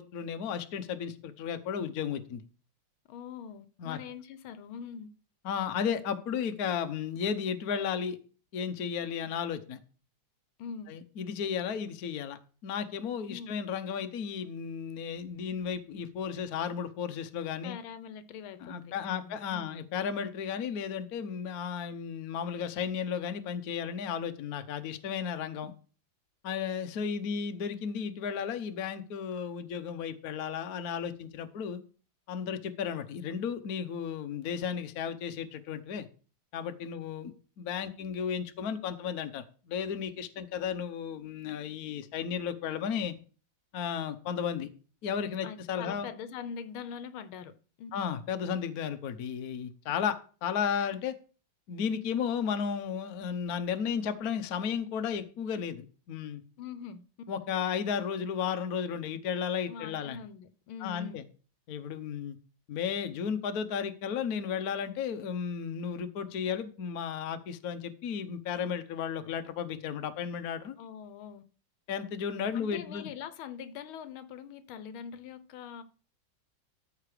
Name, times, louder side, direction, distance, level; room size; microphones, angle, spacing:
voice 1, 0.0-2.4 3.8-4.0 5.4-8.2 8.5-9.8 10.9-17.8 18.6-25.7 26.4-31.8 32.3-36.1 36.5-43.1 43.7-44.7 45.0-46.1 47.9-51.1 51.7-56.4 57.3-60.2 60.8-61.2 61.7-62.4 62.7-70.8 71.9-73.1, left 7 dB, 55° left, 1.2 m, -34 dB
voice 2, 3.1-5.1 10.6-10.9 13.3-13.5 17.6-19.8 45.4-47.9 56.6-57.0 59.7-61.2 70.8-71.4 72.5-75.8, left 7 dB, 80° left, 1.6 m, -43 dB
13.5 x 5.9 x 4.9 m
omnidirectional pair, 2.2 m